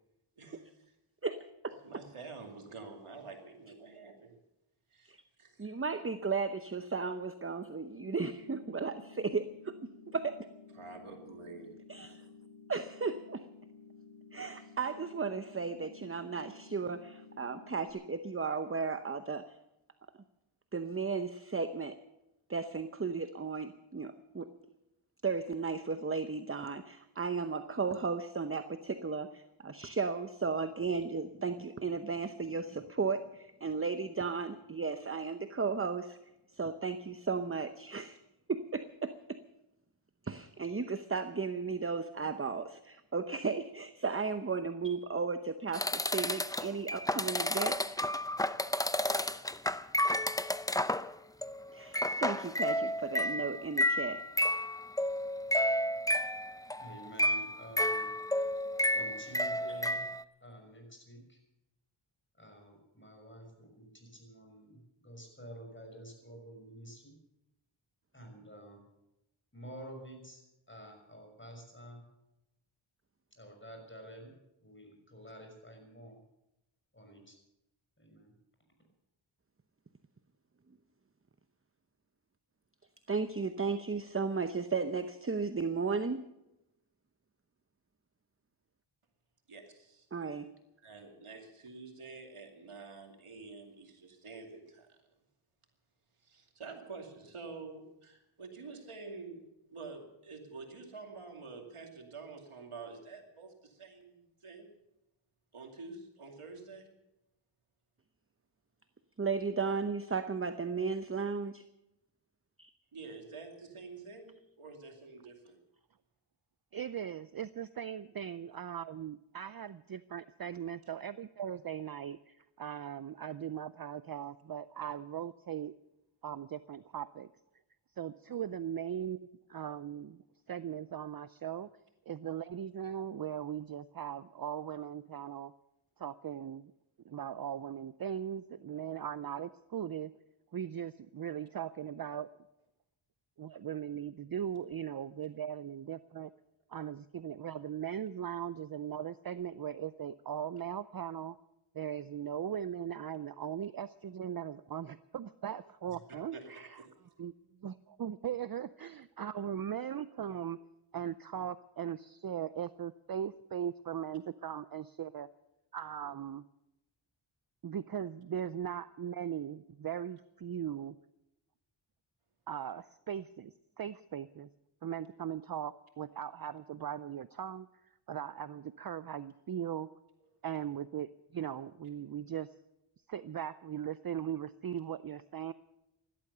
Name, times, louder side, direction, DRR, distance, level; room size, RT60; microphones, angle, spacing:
voice 1, 1.8-4.4 4.9-5.7 10.7-11.7 89.5-90.1 90.8-95.0 96.2-104.7 105.5-106.9 112.9-115.6 155.9-156.0 156.3-156.5 156.8-156.9, right 4 dB, 85° right, 3 dB, 2.6 m, -48 dB
voice 2, 5.6-9.8 10.1-10.3 11.9-12.2 12.7-13.4 14.3-19.4 20.7-22.0 22.5-24.5 25.2-36.2 36.5-38.2 38.5-39.4 40.2-47.7 51.7-54.2 83.1-86.2 90.1-90.5 109.2-111.6 112.6-112.7, right 4 dB, 25° right, 10 dB, 0.8 m, -35 dB
sound 1, 7.9-17.9, left 5 dB, 85° left, 2.1 m, -54 dB
sound 2, 45.7-51.1 51.4-51.7 51.9-60.2, left 1 dB, 5° left, 0.6 m, -31 dB
voice 3, 56.8-58.1 58.9-60.0 60.4-61.4 62.4-67.2 68.1-68.8 69.5-72.0 73.3-74.3 74.6-76.2 76.9-77.4 78.0-78.3, right 1 dB, 25° left, 3 dB, 6.1 m, -50 dB
voice 4, 116.7-125.7 126.2-127.3 128.0-130.2 130.5-131.7 132.1-135.5 136.0-136.7 137.1-140.1 140.5-142.3 143.4-146.3 146.7-151.4 151.7-156.8 157.2-157.3 157.6-160.6 160.9-165.3 165.7-166.4 167.6-170.9 172.5-174.5 174.8-177.7 178.1-179.9 180.4-182.5 183.1-185.5, right 9 dB, 45° right, 16 dB, 0.5 m, -39 dB
16.5 x 12.0 x 6.8 m, 0.90 s
wide cardioid pair, 60°, 49 cm